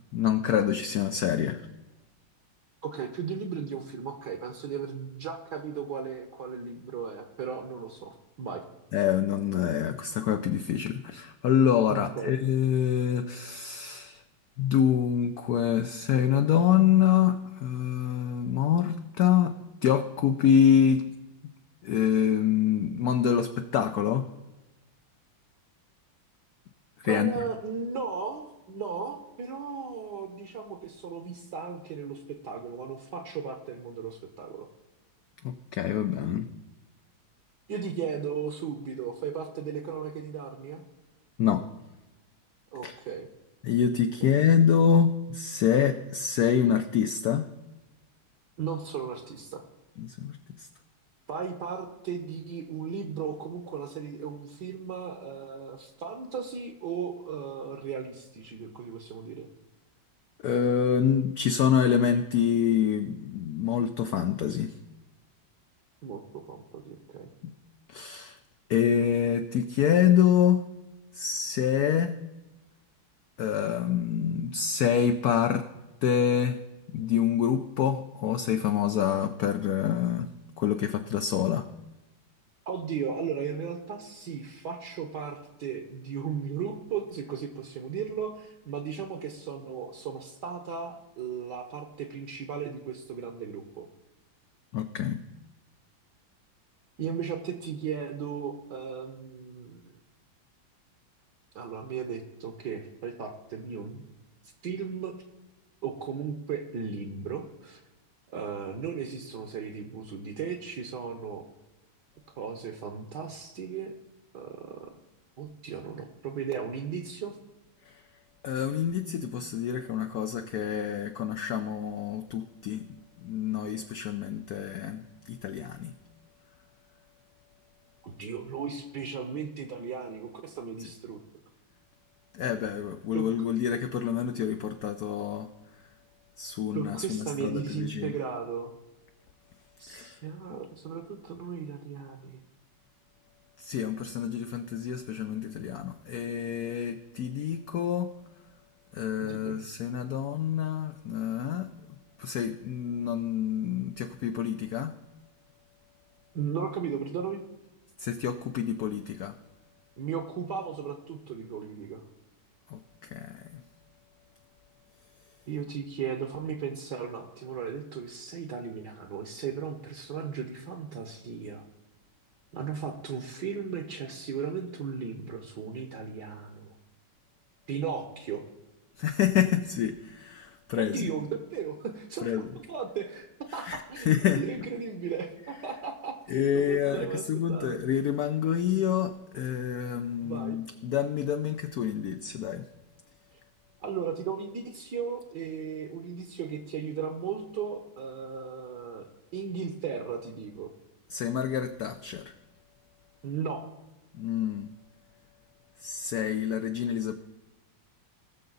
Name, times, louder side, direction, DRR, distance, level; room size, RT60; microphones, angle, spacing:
voice 1, 0.1-1.6 8.9-14.2 14.6-19.6 19.8-21.0 21.8-24.2 27.0-27.3 35.4-36.5 41.4-41.6 42.8-42.9 43.6-47.5 50.0-50.4 60.4-64.7 67.9-68.4 68.7-70.6 71.1-72.2 73.4-75.6 76.0-76.6 76.9-80.3 80.6-81.6 94.7-95.2 118.4-122.8 123.2-125.0 125.3-125.9 132.3-135.5 136.4-138.1 139.9-140.2 143.6-148.1 148.9-151.7 152.2-154.9 158.0-159.3 162.7-162.8 163.1-163.3 179.0-181.1 182.2-182.4 183.6-184.4 186.3-192.6 201.1-202.3 204.2-204.7 205.8-207.1, left 9 dB, 75° left, 7 dB, 0.9 m, -26 dB
voice 2, 2.8-8.6 11.9-12.3 27.0-34.7 37.7-40.8 42.7-43.3 44.2-44.4 48.6-49.6 51.3-59.5 66.0-67.3 82.7-93.9 97.0-100.0 101.5-104.0 104.6-105.2 105.8-107.8 108.3-111.4 112.4-113.9 114.3-114.9 115.4-117.4 128.0-131.2 133.1-133.5 136.7-138.7 139.8-142.4 149.2-149.6 156.3-157.4 160.0-162.0 165.5-171.6 172.5-176.7 177.7-178.4 180.8-183.3 183.5-187.8 190.2-190.6 193.8-199.1 199.3-200.7 203.2-203.6, right 6 dB, 60° right, 5 dB, 1.4 m, -36 dB
20.0 x 6.7 x 4.0 m, 1.0 s
omnidirectional pair, 2.2 m